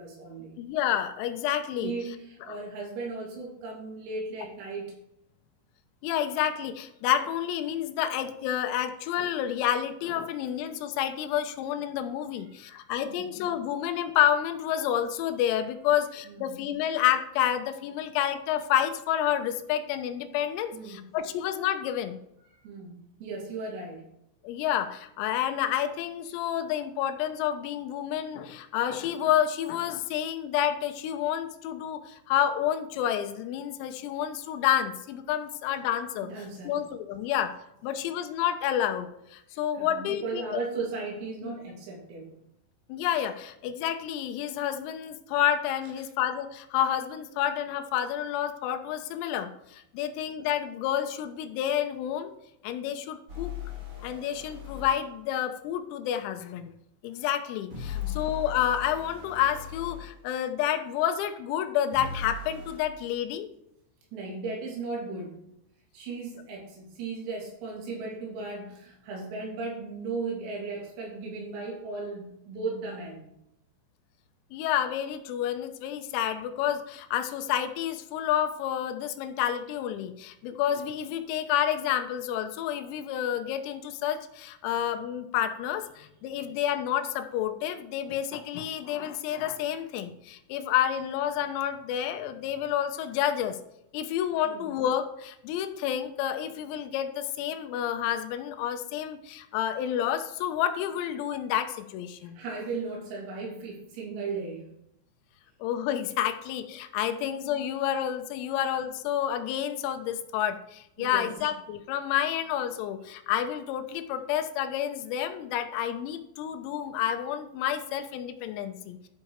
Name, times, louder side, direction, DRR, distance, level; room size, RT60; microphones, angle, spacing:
voice 1, 0.0-0.6 1.8-5.0 12.6-13.3 16.3-16.6 20.7-21.1 22.6-24.0 36.2-36.8 39.5-42.3 58.0-58.4 64.1-65.4 65.9-73.3 94.4-94.7 102.2-104.7 107.1-107.3 111.0-111.4, right 3 dB, 80° right, -3 dB, 5.5 m, -36 dB
voice 2, 0.6-1.9 2.5-2.6 6.0-22.2 24.4-36.3 36.7-37.5 37.8-40.4 41.4-41.5 42.9-52.3 52.6-53.5 54.0-56.7 57.0-63.5 74.5-93.6 93.9-102.4 105.6-119.0, left 10 dB, 90° left, 8 dB, 3.5 m, -29 dB
sound 1, 53.3-55.0 57.7-60.0 61.9-62.8, left 7 dB, 40° right, 2.7 m, -38 dB
12.0 x 5.4 x 4.8 m, 0.78 s
omnidirectional pair, 6.0 m